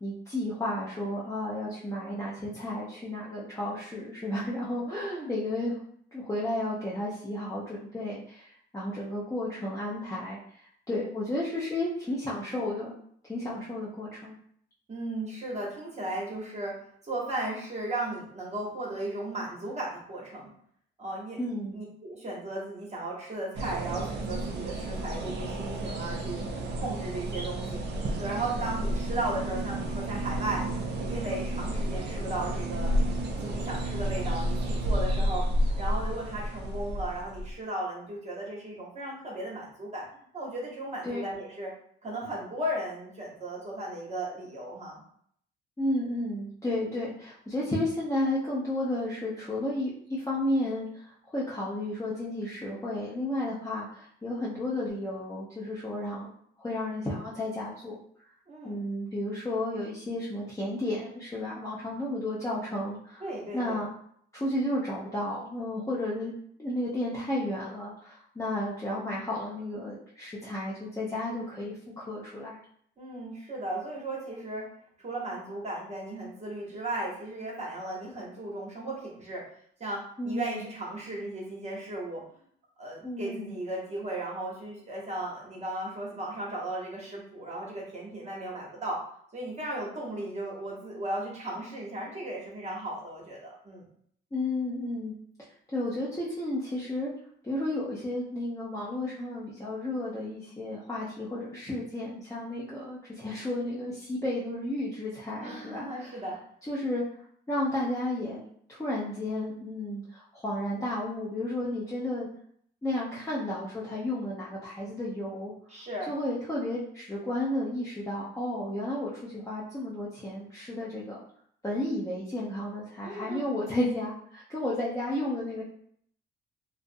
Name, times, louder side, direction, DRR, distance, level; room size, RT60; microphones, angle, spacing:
voice 1, 0.0-5.8 6.1-13.0 13.2-14.3 21.4-21.8 41.1-41.3 45.8-56.3 56.6-57.9 58.6-63.3 63.5-63.9 64.3-72.6 80.2-80.6 83.0-83.6 94.3-95.1 95.4-97.1 97.4-106.2 106.7-107.0 107.5-108.4 108.7-112.3 112.8-115.5 116.1-121.2 121.6-125.6, left 1 dB, 15° left, -7 dB, 0.5 m, -32 dB
voice 2, 4.9-5.3 14.9-16.7 17.0-20.5 21.0-21.4 21.7-26.4 26.8-27.8 28.1-30.6 31.0-32.9 33.4-35.5 35.8-40.0 40.3-41.7 42.0-45.0 47.5-47.6 58.5-58.8 63.2-63.8 73.0-74.7 75.0-79.4 79.8-82.2 82.8-89.0 89.3-93.8 105.4-106.4 115.7-116.1 123.0-123.5, right 1 dB, 35° right, -4 dB, 0.9 m, -36 dB
sound 1, 23.5-37.5, right 1 dB, 60° right, 0.5 m, -31 dB
2.4 x 2.0 x 2.6 m, 0.65 s
cardioid pair, 90°, 20 cm